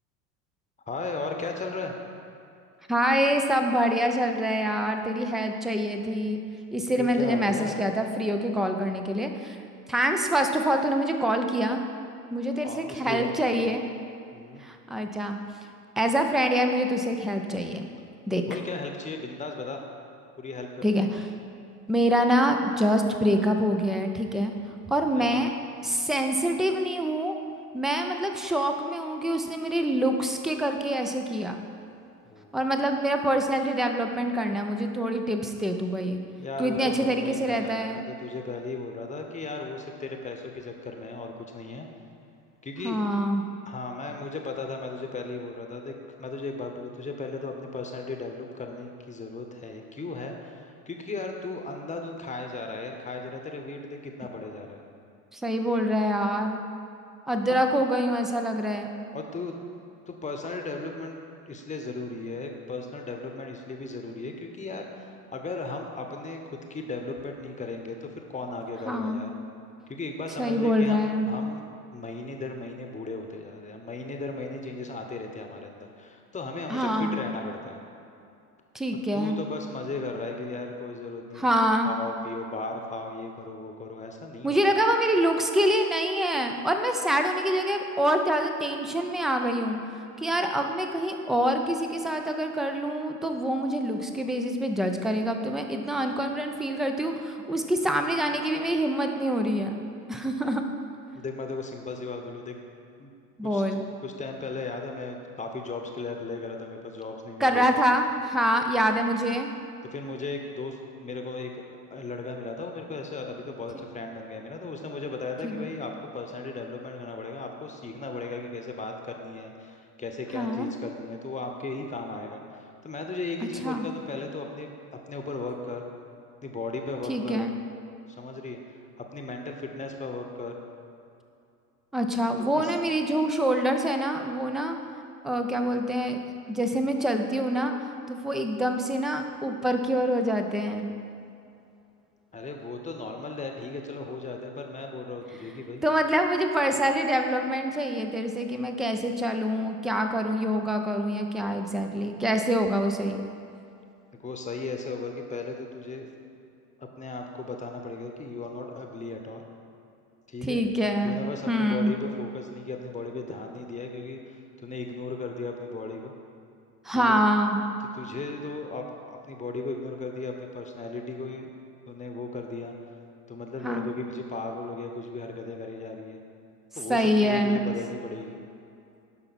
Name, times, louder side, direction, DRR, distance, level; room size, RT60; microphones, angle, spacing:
voice 1, 0.9-1.9 7.0-7.7 12.6-13.7 14.3-14.6 18.4-19.8 20.4-21.2 25.0-25.5 32.3-32.6 36.4-41.9 42.6-43.0 43.7-54.8 57.5-57.6 59.1-59.6 60.1-61.2 61.5-69.3 69.9-77.8 79.1-81.5 81.8-84.8 101.1-102.5 103.0-103.1 103.4-103.6 104.0-107.8 108.7-108.9 109.9-111.6 111.9-125.8 126.4-127.4 128.1-130.6 132.4-132.7 142.3-145.8 154.2-156.1 156.8-159.4 160.3-160.6 161.0-166.1 166.9-167.2 167.9-171.5 171.9-172.7 173.3-176.2 176.8-178.4, left 3 dB, 15° left, 3 dB, 1.0 m, -36 dB
voice 2, 2.9-6.4 6.7-9.6 9.9-11.8 12.3-13.8 14.6-15.4 16.0-17.9 18.3-18.5 20.8-21.3 21.9-24.5 24.9-25.5 25.8-27.4 27.7-31.6 32.5-36.2 36.6-38.1 42.8-43.4 55.3-56.6 57.3-58.9 68.9-69.2 70.4-71.3 76.7-77.2 78.7-79.4 81.3-81.9 84.4-89.8 90.2-99.7 100.1-100.6 103.4-103.8 107.4-109.5 113.7-113.9 115.4-115.7 120.3-120.7 123.6-123.9 127.1-127.5 131.9-134.8 135.2-136.2 136.5-137.7 138.1-140.9 145.8-153.2 160.4-161.2 161.5-161.9 166.8-167.7 173.6-174.0 176.9-177.6, equal, ahead, 4 dB, 0.4 m, -26 dB
11.5 x 5.6 x 4.2 m, 2.5 s
hypercardioid pair, 85°, 48 cm